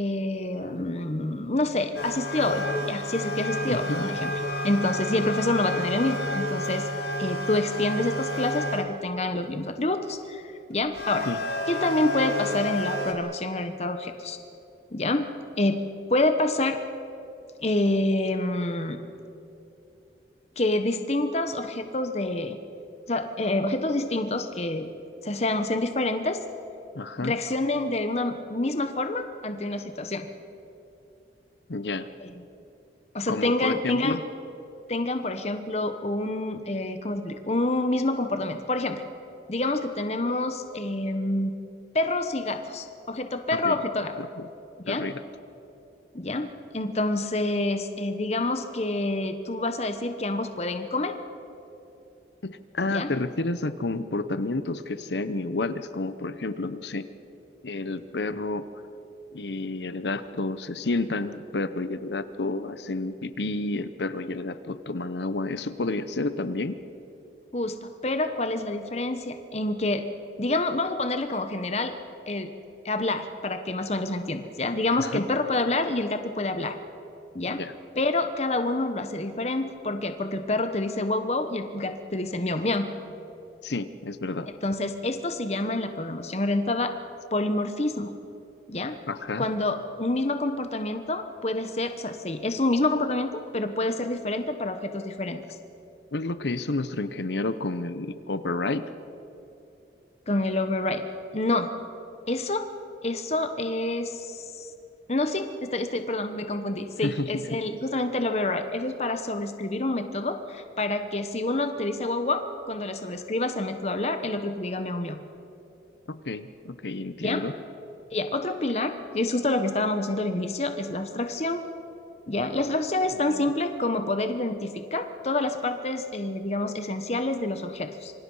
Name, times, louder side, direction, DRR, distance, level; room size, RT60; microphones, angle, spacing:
voice 1, 0.0-4.3 4.6-6.9 7.2-11.3 11.7-14.4 14.9-15.2 15.6-15.8 16.1-16.8 17.6-19.0 20.6-22.6 23.1-24.9 25.2-26.4 27.2-30.3 32.2-32.3 33.1-34.2 34.9-39.0 39.5-41.5 41.9-44.1 44.9-45.1 46.1-46.5 46.7-51.1 52.9-53.1 67.5-70.0 70.4-71.9 72.3-72.5 72.8-76.7 77.3-77.6 78.0-82.9 84.6-86.9 87.3-88.1 88.7-89.0 89.4-95.4 100.3-101.0 101.3-101.7 102.3-102.7 103.0-104.7 105.1-115.2 117.2-117.4 118.1-121.6 122.3-128.1, left 2 dB, 35° left, 8 dB, 1.1 m, -27 dB
sound 1, 2.0-8.9 10.7-13.1, left 1 dB, 65° left, 3.0 m, -30 dB
voice 2, 3.7-4.0 11.3-11.4 26.9-27.3 31.7-32.1 33.3-34.2 43.6-43.8 44.2-44.5 44.9-45.2 52.4-57.1 57.6-58.7 59.3-66.8 75.0-75.3 77.5-77.7 83.6-84.5 89.1-89.5 96.1-98.8 107.0-107.6 116.1-117.5 123.1-123.5, left 2 dB, 80° left, 12 dB, 0.9 m, -30 dB
27.0 x 24.0 x 5.6 m, 2.9 s
head